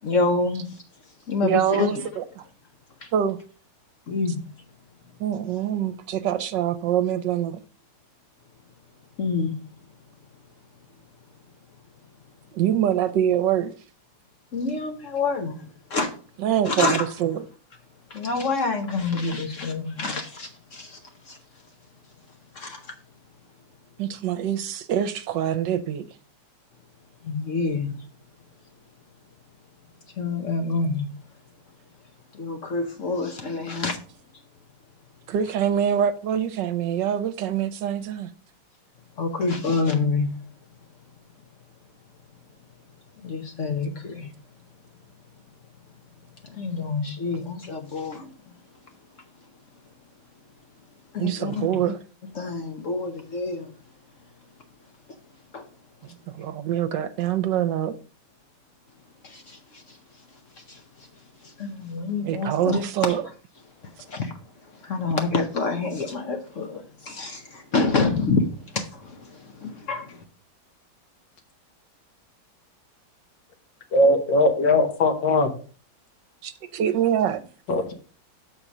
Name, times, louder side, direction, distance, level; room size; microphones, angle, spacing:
voice 1, 0.0-0.8 1.3-2.0 3.0-3.1 4.1-4.4 9.2-9.6 14.5-16.1 16.6-17.1 18.1-21.0 21.2-21.4 22.5-23.0 27.2-28.0 30.2-31.2 32.3-34.0 39.2-40.3 43.2-44.3 46.4-48.5 51.1-51.9 52.3-53.7 55.5-55.7 59.2-60.0 60.6-61.1 61.4-63.2 63.8-70.2, left 3 dB, 55° left, 1.0 m, -27 dB
voice 2, 1.4-2.4 3.1-3.4 5.2-7.6 12.5-13.7 16.4-17.4 24.0-26.1 35.3-38.3 51.2-52.0 56.3-57.9 62.2-63.2 76.4-77.4, right 10 dB, 75° right, 1.3 m, -25 dB
voice 3, 73.9-75.5 77.7-77.9, left 2 dB, 75° left, 1.9 m, -20 dB
6.7 x 4.3 x 6.0 m
omnidirectional pair, 2.1 m